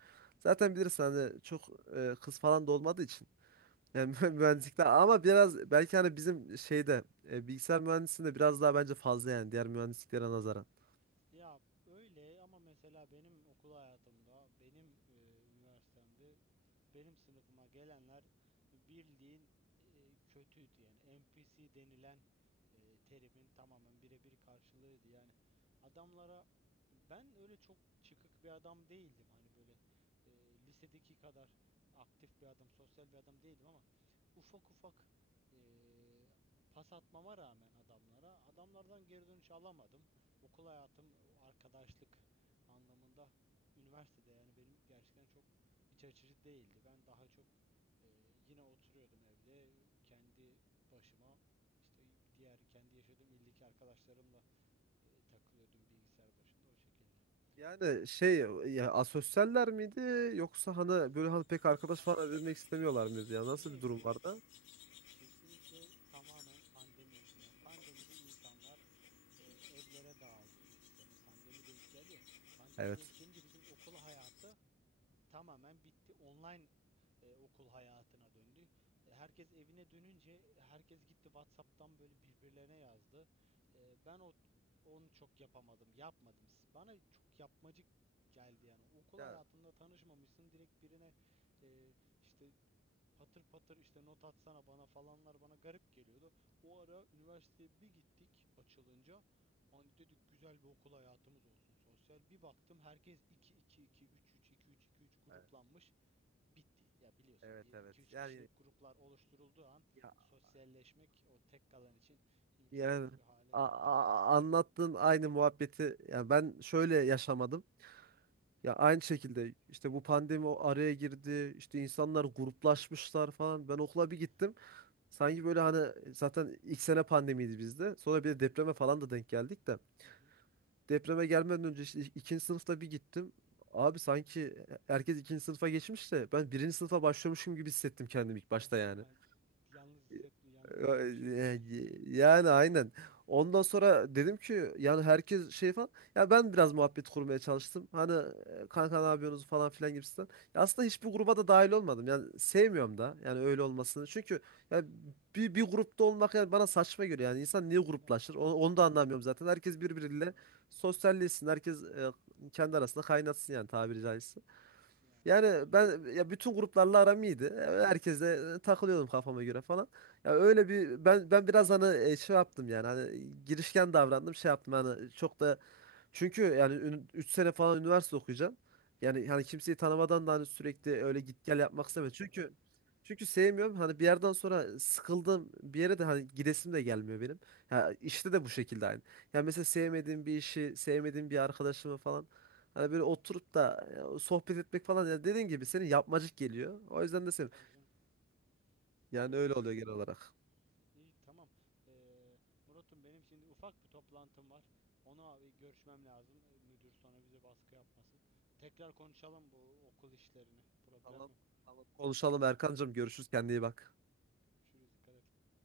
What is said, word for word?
Zaten bilirsin hani çok e, kız falan da olmadığı için. Yani mühendislikte ama biraz belki hani bizim şeyde e, bilgisayar mühendisliğinde biraz daha bence fazla yani diğer mühendisliklere nazaran. Ya öyle ama mesela benim okul hayatımda, benim e, üniversitemde, benim sınıfıma gelenler bildiğin e, kötüydü yani. N P C denilen e, terimin tamamen birebir karşılığıydı yani. Adamlara ben öyle çok çıkık bir adam değildim hani böyle e, lisedeki kadar aktif bir adam, sosyal bir adam değildim ama ufak ufak e, pas atmama rağmen adamlara adamlardan geri dönüş alamadım. Okul hayatım, arkadaşlık anlamında üniversitede yani benim gerçekten çok iç açıcı değildi. Ben daha çok e, yine oturuyordum evde kendi başıma işte diğer kendi yaşadığım ildeki arkadaşlarımla e, takılıyordum bilgisayar başında o şekilde. Yani şey ya asosyaller miydi yoksa hani böyle hani pek arkadaş falan edinmek istemiyorlar mıydı ya nasıl bir durum Kesinlikle vardı? kesinlikle tamamen pandemi yüzünden. Pandemide insanlar e, evlere dağıldı ilk sene. Pandemi denk geldi ya. Pandemi denk Evet. gelince bizim okul hayatı tamamen bitti. Online e, okul hayatına döndü. E, herkes evine dönünce herkes gitti WhatsApp'tan böyle birbirlerine yazdı. E, ben o onu çok yapamadım, yapmadım. Bana çok yapmacık geldi yani. Okul Ya hayatında tanışmamışsın, direkt birine e, işte patır patır işte not atsana bana falanlar bana garip geliyordu. O ara üniversiteye bir gittik açılınca hani dedik güzel bir okul hayatımız olsun sosyal. Bir baktım herkes iki iki iki üç üç iki üç iki üç evet gruplanmış. Bitti. Ya biliyorsun evet bir iki evet. üç Yani kişilik gruplar oluşturulduğu an ya sosyalleşmek o tek kalan için Yani imkansız bir hale a- geliyor. a- anlattığın aynı muhabbeti yani ben şöyle yaşamadım. Ya aynı şekilde işte bu pandemi o araya girdi. İşte insanlar gruplaşmışlar falan. Ben okula bir gittim. Sanki böyle hani zaten ilk sene pandemiydi bizde. Sonra bir de depreme falan da denk geldik de. Hı hı. Depreme gelmeden önce işte ikinci sınıfta bir gittim. Abi sanki herkes ikinci sınıfa geçmiş de ben birinci sınıfa başlıyormuşum gibi hissettim kendimi ilk başta yani. Yani yalnız hissetme, yalnız hissetmişsin yani. Yani aynen. Ondan sonra dedim ki yani herkes şey falan. Ya ben biraz muhabbet kurmaya çalıştım. Hani e, kanka ne yapıyorsunuz falan filan gibisinden. Ya aslında hiçbir gruba da dahil olmadım. Yani sevmiyorum da yani öyle olmasını. Çünkü ya bir, bir grupta olmak yani bana saçma geliyor. Yani insan niye Evet. gruplaşır? Onu, onu da anlamıyorum zaten. Herkes birbiriyle sosyalleşsin. Herkes e, kendi arasında kaynatsın yani tabiri caizse. Yani Yani ben ya bütün gruplarla aram iyiydi. Herkesle takılıyordum kafama göre falan. Ya öyle bir ben ben biraz hani e, şey yaptım yani hani girişken davrandım şey yaptım hani çok da çünkü yani üç sene falan üniversite okuyacağım. Yani hani kimseyi tanımadan da hani sürekli öyle git gel yapmak istemedim. Çünkü çünkü sevmiyorum. Hani bir yerden sonra sıkıldım bir yere de hani gidesim de gelmiyor benim. Ya işte de bu şekilde aynı. Yani mesela sevmediğim bir işi, sevmediğim bir arkadaşımı falan hani böyle oturup da ya, sohbet etmek falan ya dediğin gibi senin yapmacık geliyor. O yüzden de sev. tabii canım. Yani öyle oluyor genel olarak. İyi tamam. Ee, Murat'ım benim şimdi ufak bir toplantım var. Onu abi görüşmem lazım. Ee, Müdür sonra bize baskı yapmasın. Tekrar konuşalım bu okul işlerini. Problem Tamam. yok. Tamam. Konuşalım Erkancığım. Görüşürüz. Kendine iyi bak. Görüşürüz. Dikkat et.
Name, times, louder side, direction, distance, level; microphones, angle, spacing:
voice 1, 0.4-1.6 1.9-3.2 3.9-10.6 57.6-61.8 62.1-64.4 72.8-73.0 107.4-108.4 112.7-113.1 113.5-118.0 118.6-119.5 119.8-124.8 125.2-130.1 130.9-133.3 133.7-139.0 140.7-154.4 154.7-160.3 160.8-162.1 162.4-164.3 165.3-175.6 175.8-178.6 179.0-182.5 183.1-187.4 187.7-192.3 192.8-197.5 199.1-200.2 212.0-213.7, right 6 dB, 50° right, 0.4 m, -32 dB
voice 2, 3.9-4.7 11.3-19.5 19.8-26.4 26.9-36.4 36.7-43.3 43.7-47.4 48.0-50.6 50.9-51.4 51.8-54.7 55.0-57.2 57.5-57.6 61.7-61.8 63.5-64.4 65.1-74.6 75.1-76.7 77.0-84.3 84.8-87.8 88.3-92.5 93.2-106.2 106.5-113.8 124.2-124.5 130.0-130.3 138.5-139.4 139.7-141.7 158.0-158.6 159.9-160.1 165.0-165.8 181.5-182.5 197.3-197.9 200.8-202.4 202.7-211.7 212.2-212.4 214.5-215.3, right 2 dB, 35° right, 5.8 m, -65 dB
sound 1, 61.3-74.5, left 11 dB, 75° left, 1.9 m, -60 dB
head